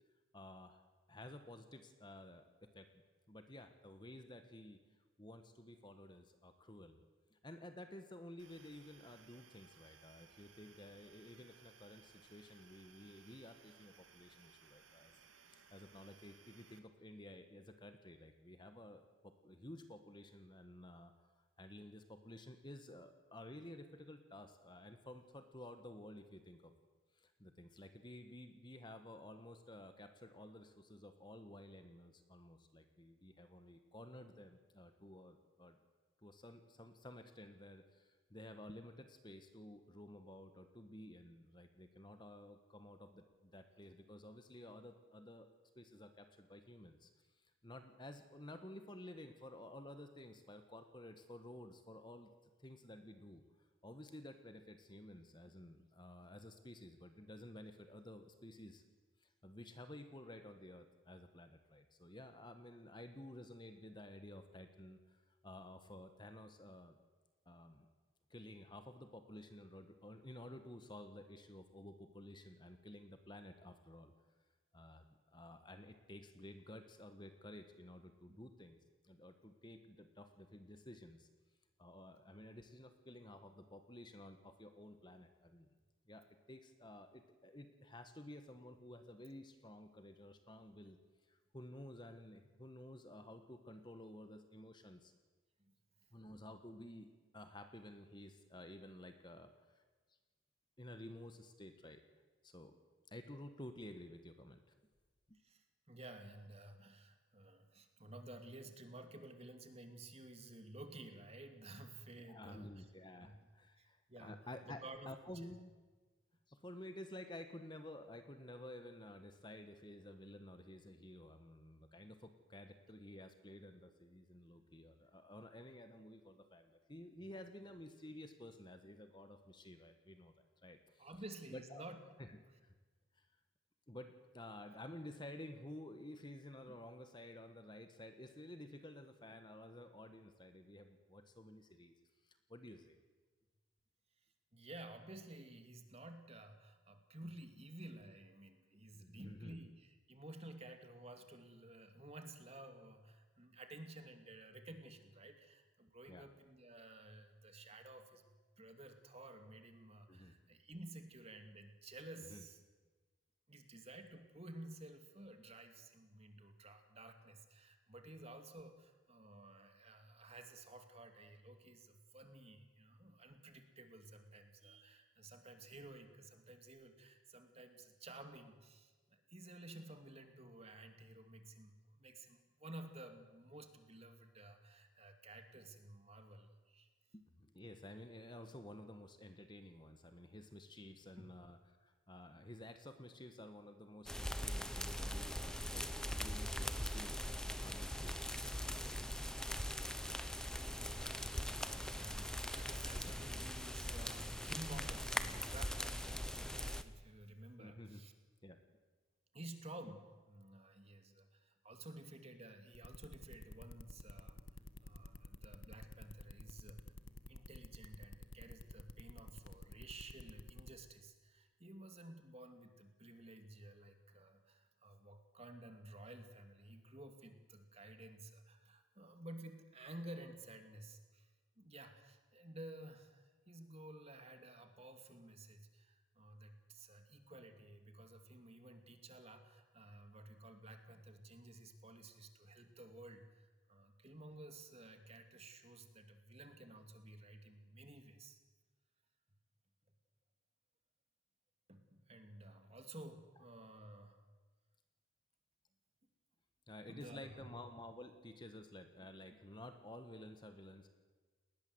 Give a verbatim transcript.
uh, has a positive uh, effect. But yeah, the ways that he wants to be followed is uh, cruel, and uh, that is the only way that you can uh, do things right. Uh, if you think, uh, e- even if in a current situation we, we we are facing a population issue, right? As as of now, like if, if you think of India as a country, like we have a, pop- a huge population, and uh, handling this population is uh, a really a difficult task, uh, and from th- throughout the world, if you think of the things like we we, we have uh, almost uh, captured all the resources of all wild animals, almost like we, we have only cornered them uh, to a, uh, to a some, some some extent, where they have a limited space to roam about or to be in, like they cannot uh, come out of the, that place, because obviously other other spaces are captured by humans, not as not only for living, for all other things, for corporates, for roads, for all the things that we do. Obviously that benefits humans as an uh, as a species, but it doesn't benefit other species uh, which have a equal right on the earth as a planet, right? So yeah, I mean, I do resonate with the idea of Titan, uh, of uh, Thanos uh, um, killing half of the population in order, in order to solve the issue of overpopulation and killing the planet after all. Uh, uh, and it takes great guts or great courage in order to do things, or to take the tough difficult decisions. Uh, I mean, a decision of killing half of the population on, of your own planet. I mean, yeah, it takes uh, it. It has to be a, someone who has a very strong courage or a strong will, who knows, I mean, who knows uh, how to control over the emotions, who knows how to be uh, happy when he's uh, even like uh, in a remote state, right? So I to- totally agree with your comment. Yeah, and uh, uh, one of the earliest remarkable villains in the M C U is uh, Loki, right? The, fa- I the mean, yeah. yeah, Uh, I, the I, god of uh, for me, ch- for me, it is like I could never, I could never even uh, decide if he is a villain or he is a hero. I mean, the kind of a character he has played in the series in Loki, or, uh, or any other movie for the fact that he, he has been a mischievous person, as he's a god of mischief, right? We know that, right? Obviously, But it's not. but uh, I mean, deciding who, if he's in on the wrong side, on the right side, it's really difficult as a fan or as an audience, right? We have watched so many series. What do you say? Yeah, obviously, he's not uh, uh, purely evil. I mean, he's deeply emotional character who wants to uh, who wants love, uh, attention, and uh, recognition. Right? Growing Yeah. up in the the shadow of his brother Thor made him uh, insecure and jealous. His desire to prove himself uh, drives him into dra- darkness, but he's also uh, uh, has a soft heart. Uh, Loki is funny, you know, unpredictable sometimes, uh, sometimes heroic, sometimes even sometimes charming. His evolution from villain to anti-hero makes him makes him one of the most beloved uh, uh, characters in Marvel. Yes, I mean, uh, also one of the most entertaining ones. I mean, his mischiefs and uh, uh, his acts of mischiefs are one of the most entertaining things that we uh, we need to see on the screen. Especially his uh, Killmonger, the Grasshopper, if you remember. Yeah. He's strong. Mm, uh, he has uh, also defeated. Uh, he also defeated once uh, uh, the Black Panther. Is uh, intelligent and carries the pain of uh, racial injustice. He wasn't born with the privilege uh, like uh, a Wakandan royal family. He grew up with the guidance, uh, uh, but with anger and sadness. Yeah, and uh, his goal had a powerful message, uh, that's uh, equality. Because of him, even T'Challa, uh, what we call Black Panther, changes his policies to help the world. Uh, Killmonger's uh, character shows that a villain can also be right in many ways. And uh, also, uh, Uh, it is like the the Mar- Marvel teaches us, like uh, like not all villains are villains,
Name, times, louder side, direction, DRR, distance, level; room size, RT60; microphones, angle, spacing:
voice 1, 0.3-2.9 3.3-4.8 5.2-7.0 7.3-15.1 15.5-26.7 27.1-35.8 36.2-45.5 45.7-52.3 52.6-58.8 59.2-67.0 67.4-67.9 68.3-74.1 74.7-81.3 81.8-85.7 86.0-95.1 96.1-99.8 100.1-100.2 100.8-102.0 102.4-102.7 103.1-104.7 105.3-105.4 112.2-114.8 115.1-115.7 116.5-131.1 131.5-131.8 132.2-132.7 133.1-133.3 133.9-141.9 142.2-143.0 148.9-149.6 156.1-156.3 160.1-160.3 162.2-162.5 187.1-198.2 203.0-203.1 207.6-208.0 208.4-208.6 256.7-260.9, left 1 dB, 20° left, 8 dB, 1.5 m, -54 dB
sound 1, 8.4-16.8, right 6 dB, 75° right, 2.6 m, -64 dB
voice 2, 105.3-112.8 113.2-113.4 113.8-114.4 114.6-115.3 131.0-132.0 144.5-162.6 163.5-186.9 190.9-191.3 200.1-200.2 200.8-208.1 209.3-214.5 214.8-216.8 217.3-231.3 231.6-248.4 251.7-254.2 256.9-257.5, right 1 dB, 30° right, 7 dB, 2.5 m, -54 dB
sound 2, 194.1-206.8, equal, 5° left, 1.0 m, -41 dB
sound 3, 212.7-220.7, left 1 dB, 80° left, 1.6 m, -51 dB
29.5 x 20.5 x 8.0 m, 1.3 s
head